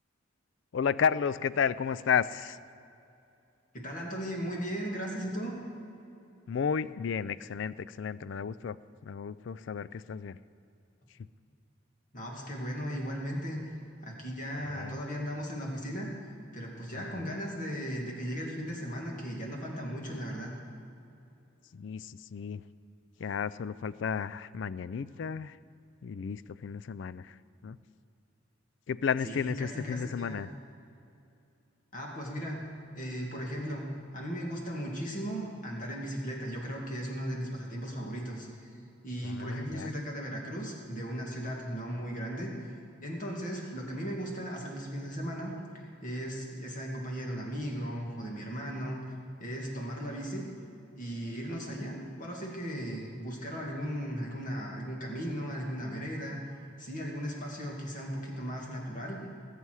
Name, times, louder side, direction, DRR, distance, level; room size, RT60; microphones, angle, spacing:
voice 1, 0.7-2.6 6.5-8.8 9.0-10.4 14.6-14.9 16.9-17.4 21.7-22.6 23.2-25.6 26.0-27.8 28.9-30.5 39.2-39.9 51.5-51.6, left 6 dB, 60° left, 16 dB, 0.3 m, -33 dB
voice 2, 3.7-5.5 12.1-13.8 14.0-16.1 16.5-20.6 29.2-30.4 31.9-33.9 34.1-38.5 39.0-42.7 43.0-49.0 49.4-50.5 51.0-56.4 56.8-59.3, equal, 40° left, -1 dB, 2.3 m, -37 dB
20.0 x 8.4 x 4.8 m, 2.7 s
head